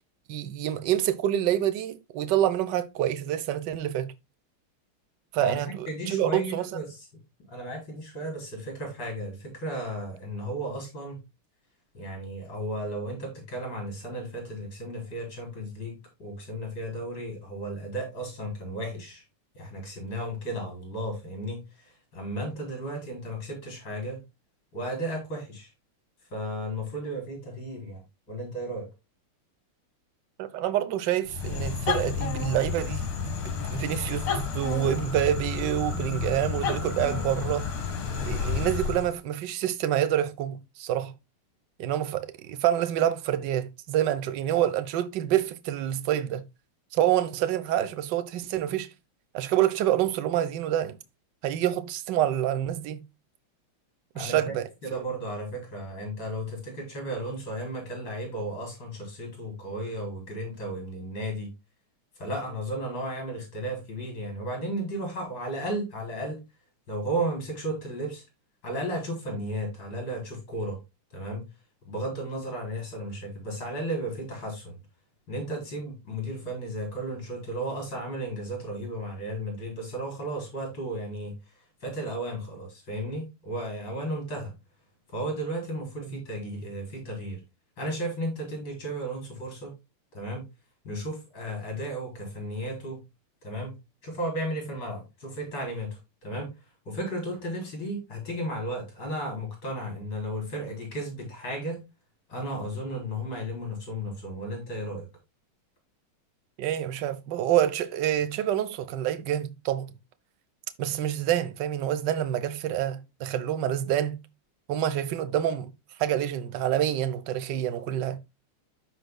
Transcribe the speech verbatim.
ي- يم- يمسك كل اللعيبه دي ويطلع منهم حاجات كويسه زي السنتين اللي فاتوا. انا فيعني معاك في هت- دي تشابي الونسو شويه مثلا. بس انا معاك في دي شويه بس الفكره في حاجه، الفكره ان هو اصلا يعني هو لو انت بتتكلم عن السنه اللي فاتت اللي كسبنا فيها تشامبيونز ليج وكسبنا فيها دوري، هو الاداء اصلا كان وحش، احنا كسبناهم كده على الله فاهمني. اما انت دلوقتي انت ما كسبتش حاجه وادائك وحش، فالمفروض يبقى فيه تغيير يعني، ولا انت ايه رايك؟ انا برضو شايف ان الفرقه دي باللعيبه دي، فينيسيوس ومبابي وبلينجهام ورودريجو اللي قاعد بره، الناس دي كلها ما فيش سيستم هيقدر يحكمه الصراحه. يعني هم ف... فعلا لازم يلعبوا بفرديات زي ما انشو، يعني هو الانشيلوتي البيرفكت الستايل ده. سواء هو السنه دي ما حققش، بس هو تحس ان مفيش. عشان كده بقول لك تشابي الونسو اللي هم عايزينه ده هيجي يحط سيستمه على... على الناس دي. مش انا راكبه شايف يعني كده في... برضو على فكرة. انت لو تفتكر تشابي الونسو ايام ما كان لعيب، هو اصلا شخصيته قوية وجرينتا وابن النادي، فلا انا اظن ان هو هيعمل اختلاف كبير يعني. وبعدين نديله حقه على الاقل، على الاقل لو هو ما مسكش اوضه اللبس، على الاقل هتشوف فنيات، على الاقل هتشوف كوره تمام، بغض النظر عن يحصل المشاكل، بس على الاقل يبقى فيه تحسن. ان انت تسيب مدير فني زي كارلو انشيلوتي اللي هو اصلا عامل انجازات رهيبه مع ريال مدريد، بس لو خلاص وقته يعني فات الاوان خلاص فاهمني، واوانه انتهى، فهو دلوقتي المفروض فيه تغيير، فيه تغيير. انا شايف ان انت تدي تشابي الونسو فرصه تمام، نشوف آه، أداؤه كفنياته تمام، شوف هو بيعمل ايه في الملعب، شوف ايه تعليماته تمام. وفكرة أوضة اللبس دي هتيجي مع الوقت، أنا مقتنع إن لو الفرقة دي كسبت حاجة أنا أظن إن هم يلموا نفسهم بنفسهم، ولا أنت إيه رأيك؟ يعني مش عارف هو تش... إيه، تشابي الونسو كان لعيب جامد طبعا، بس مش زيدان. فاهم ان هو زيدان لما جه الفرقه دخلوهم على زيدان، هم شايفين قدامهم حاجه ليجند عالميا وتاريخيا وكل حاجه.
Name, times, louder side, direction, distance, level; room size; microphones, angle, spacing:
voice 1, 0.3-4.1 5.3-6.7 30.4-37.7 38.3-41.1 41.8-46.4 46.9-48.9 49.3-51.0 51.4-53.1 54.1-54.6 86.0-86.2 106.6-109.9 110.8-114.2 114.7-115.7 116.0-118.2, right 11 dB, 65° right, 1.3 m, -27 dB
voice 2, 5.4-7.1 7.5-11.2 11.9-19.2 19.6-24.2 24.7-25.7 26.3-28.9 54.2-61.5 62.2-66.4 66.9-68.2 68.6-70.8 71.1-71.5 71.9-74.8 75.3-84.5 85.1-87.4 87.8-89.7 90.1-90.4 90.9-93.0 93.4-93.8 94.0-96.5 96.9-101.8 102.3-105.1, right 1 dB, 55° left, 5.2 m, -34 dB
sound 1, 31.3-39.1, left 6 dB, 75° left, 2.5 m, -31 dB
13.5 x 4.6 x 2.2 m
omnidirectional pair, 2.4 m